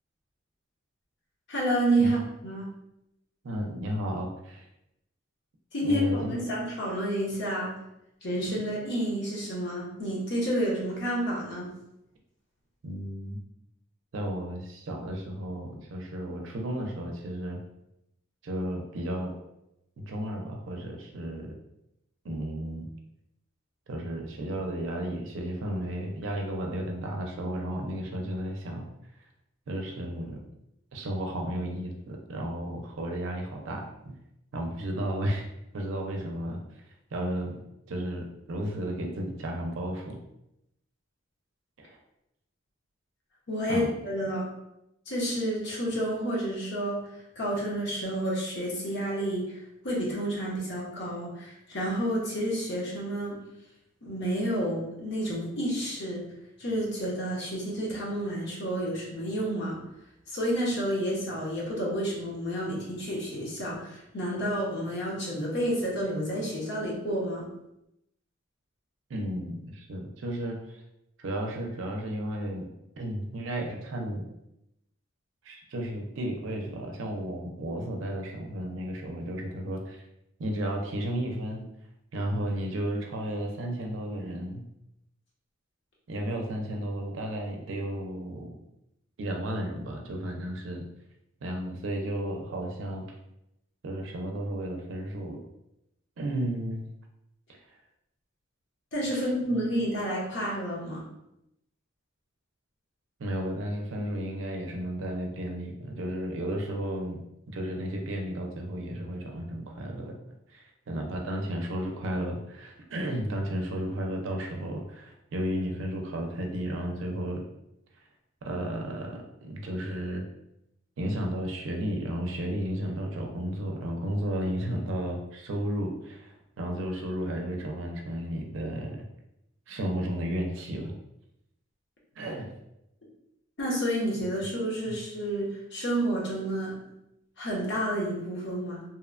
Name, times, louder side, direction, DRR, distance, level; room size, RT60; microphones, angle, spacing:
voice 1, 1.5-2.2 2.4-2.7 5.7-7.7 8.2-11.7 43.5-44.5 45.1-47.1 47.4-53.4 54.0-56.3 56.6-59.8 60.3-67.5 98.9-101.1 133.6-136.8 137.4-138.8, right 1 dB, 60° left, -4 dB, 0.8 m, -30 dB
voice 2, 3.4-4.7 5.8-6.4 12.8-13.4 14.1-17.6 18.4-19.3 20.0-21.5 22.2-22.9 23.9-28.9 29.7-30.4 30.9-34.1 34.5-35.5 35.7-36.6 37.1-37.6 37.9-40.2 41.8-42.0 43.7-43.9 69.1-70.8 71.2-72.7 73.0-74.3 75.4-80.0 80.4-81.7 82.1-84.6 86.1-88.6 89.2-90.8 91.4-93.1 93.8-95.4 96.2-96.9 97.5-97.8 99.1-99.6 103.2-107.2 107.5-110.2 110.5-117.4 118.4-120.2 121.0-129.1 129.7-130.9 132.2-132.5 134.9-135.0, right 1 dB, 70° right, 2 dB, 0.5 m, -33 dB
2.8 x 2.1 x 2.4 m, 0.84 s
head